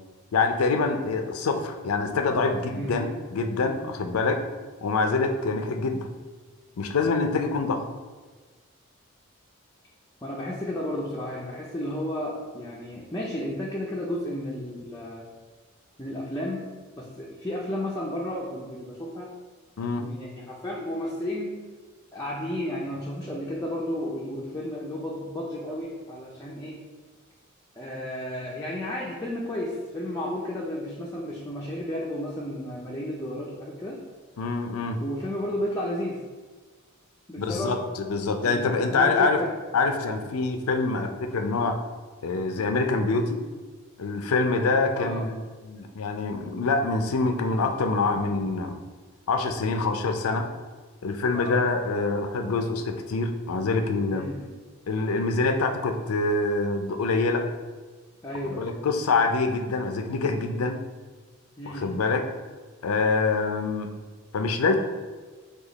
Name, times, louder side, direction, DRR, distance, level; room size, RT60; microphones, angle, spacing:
voice 1, 0.3-4.4 4.8-6.2 6.8-7.8 19.8-20.1 34.4-35.0 37.4-39.4 39.7-41.8 42.2-43.4 44.0-48.7 49.3-50.5 51.0-54.3 54.9-57.5 58.4-60.8 61.7-62.2 62.8-63.9 64.3-64.8, left 3 dB, 90° left, 6 dB, 0.5 m, -25 dB
voice 2, 2.7-3.0 10.2-15.3 16.0-16.6 17.0-19.3 20.0-21.6 22.1-26.8 27.8-34.0 35.0-36.2 37.3-37.8 38.4-39.5 45.0-45.3 51.3-51.6 54.1-54.5 58.2-58.8 61.6-61.9, left 1 dB, 15° left, -4 dB, 0.4 m, -33 dB
5.0 x 2.3 x 3.9 m, 1.4 s
head